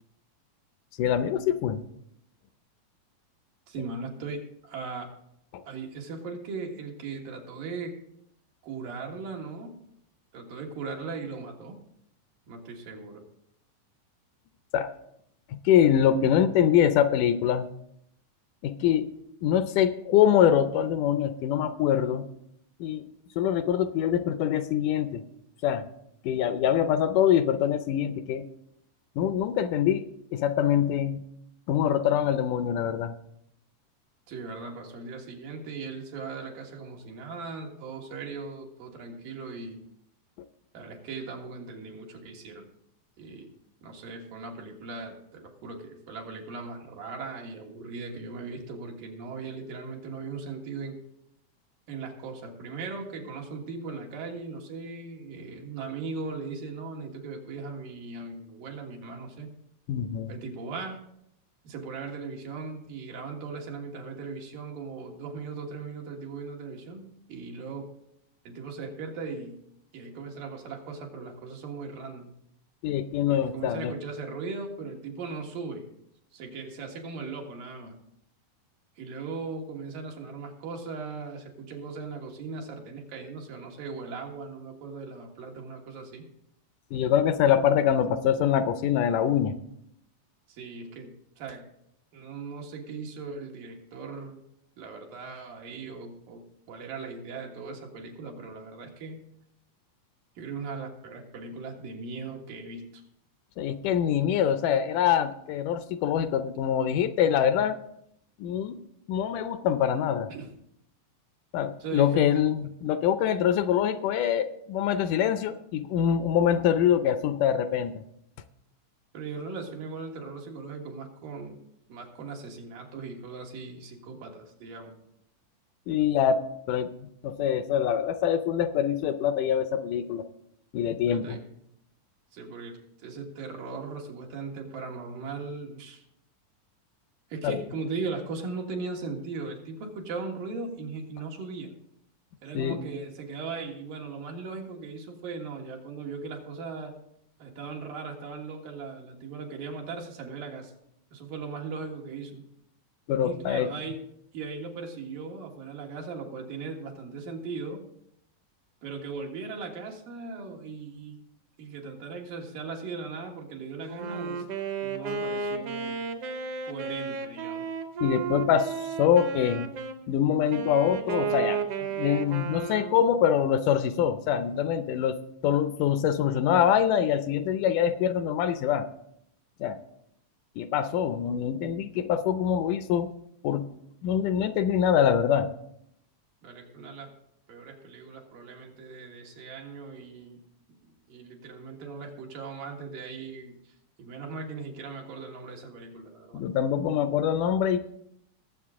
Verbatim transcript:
Si el amigo sí fue. Si mal no estoy, ah, ahí, ese fue el que, el que trató de curarla, ¿no? Trató de curarla y lo mató. No estoy seguro. O sea, es que lo que no entendí de esa película es que no sé cómo derrotó al demonio, es que no me acuerdo. Y solo recuerdo que él despertó al día siguiente. O sea, que ya, ya había pasado todo y despertó al día siguiente. Que nu- nunca entendí exactamente cómo derrotaron al demonio, la verdad. Sí, ¿verdad? Pasó el día siguiente y él se va de la casa como si nada, todo serio, todo tranquilo y la verdad es que yo tampoco entendí mucho qué hicieron. Y no sé, fue una película, te lo juro que fue la película más rara y aburrida que yo me he visto porque no había literalmente, no había un sentido en, en las cosas. Primero que conoce un tipo en la calle, no sé, eh, un amigo le dice, no, necesito que me cuides a mi, a mi abuela, a mi mamá, no sé. El Ujú. tipo va, se pone a ver televisión y graban toda la escena mientras ve televisión, como dos minutos, tres minutos el tipo viendo televisión, y luego el tipo se despierta y, y ahí comienzan a pasar las cosas, pero las cosas son muy random, Sí, es que no, porque o sea, comienzan a no- escucharse ruido, pero el tipo no sube, se, que, se hace como el loco nada más. Y luego comienzan a sonar más cosas, se escuchan cosas en la cocina, sartenes cayéndose o no sé, o el agua, no me acuerdo de la plata, una cosa así. sí, yo creo que esa es la parte cuando pasó eso en la cocina de la uña. Sí, es que, o sea, no, no sé qué hizo el director, la verdad, ahí, o, o cuál era la idea de toda esa película, pero la verdad es que yo creo que es una de las peores películas de miedo que he visto. O sea, es que ni miedo, o sea, era terror psicológico, que como dijiste, la verdad, mm, no me gustan para nada. O sea, lo que, Sí, el- lo que busca en el terror psicológico es un momento de silencio y un, un momento de ruido que asusta de repente. pero yo relaciono igual el terror psicológico más con, más con asesinatos y cosas así, psicópatas, digamos. Y ya, pero no sé, eso, la verdad, esa fue un desperdicio de plata ya ver esa película y de ¿Verdad? tiempo. Sí, porque ese terror supuestamente paranormal. Es O que, sea, como te digo, las cosas no tenían sentido. El tipo escuchaba un ruido y, ni- y no subía. Era como sí, que se quedaba ahí. Y bueno, lo más lógico que hizo fue, no, ya cuando vio que las cosas estaban raras, estaban locas, la, la tipa la quería matar, se salió de la casa. Eso fue lo más lógico que hizo. Y pero claro, eh, ahí, y ahí lo persiguió afuera de la casa, lo cual tiene bastante sentido, pero que volviera a la casa y, y que tratara de exorcizarla así de la nada porque le dio la gana, es- no me pareció coherente, digamos. y después pasó que de un momento a otro, o sea, ya, de- no sé cómo, pero lo exorcizó, o sea, literalmente, lo, todo- todo se solucionó la vaina y al siguiente día ya despierta normal y se va. O sea, ¿qué pasó? No, no entendí qué pasó, cómo lo hizo, por, no, no entendí nada, la verdad. Pero es una de las peores películas probablemente de, de ese año y, y literalmente no la he escuchado más desde ahí. Y menos mal que ni siquiera me acuerdo el nombre de esa película, la verdad. Yo tampoco me acuerdo el nombre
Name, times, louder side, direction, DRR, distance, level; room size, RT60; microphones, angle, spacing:
voice 1, 1.0-1.8 14.7-14.9 15.5-17.7 18.6-19.1 19.4-22.3 22.8-23.0 23.4-25.2 25.6-25.9 26.2-28.5 29.2-31.2 31.7-33.1 59.9-60.3 72.8-73.9 86.9-89.6 103.6-107.8 108.4-108.8 109.1-110.3 111.5-118.0 125.9-126.4 126.7-126.9 127.2-130.3 130.7-131.4 137.4-137.6 142.5-142.8 153.1-153.7 168.0-169.7 170.1-171.6 171.9-178.9 179.6-179.8 180.6-183.1 183.4-183.7 184.0-185.5 196.3-197.8, left 9 dB, 80° left, 11 dB, 2.1 m, -24 dB
voice 2, 3.7-5.1 5.7-8.0 8.6-9.8 10.3-11.8 12.5-13.2 34.3-39.8 40.7-42.7 43.2-43.5 43.8-51.0 51.9-59.5 60.3-61.0 61.6-67.9 68.4-69.6 69.9-72.3 73.3-75.9 76.3-78.0 79.0-86.3 90.5-91.6 92.1-94.4 94.8-99.3 100.4-103.0 110.3-110.5 111.8-112.5 119.1-121.6 121.9-124.9 131.0-131.4 132.3-136.0 137.3-141.8 142.4-146.9 147.4-150.7 151.1-152.4 153.2-154.0 154.3-157.8 158.8-161.2 161.6-164.4 164.8-166.0 166.6-167.6 186.4-187.1 187.5-190.4 190.8-193.7 194.0-196.4, right 4 dB, 85° right, 1 dB, 3.4 m, -38 dB
Wind instrument woodwind instrument, 163.8-170.0 170.5-173.1, right 6 dB, 65° right, 1.5 m, -33 dB
20.0 x 7.6 x 3.7 m, 0.74 s
omnidirectional pair, 3.8 m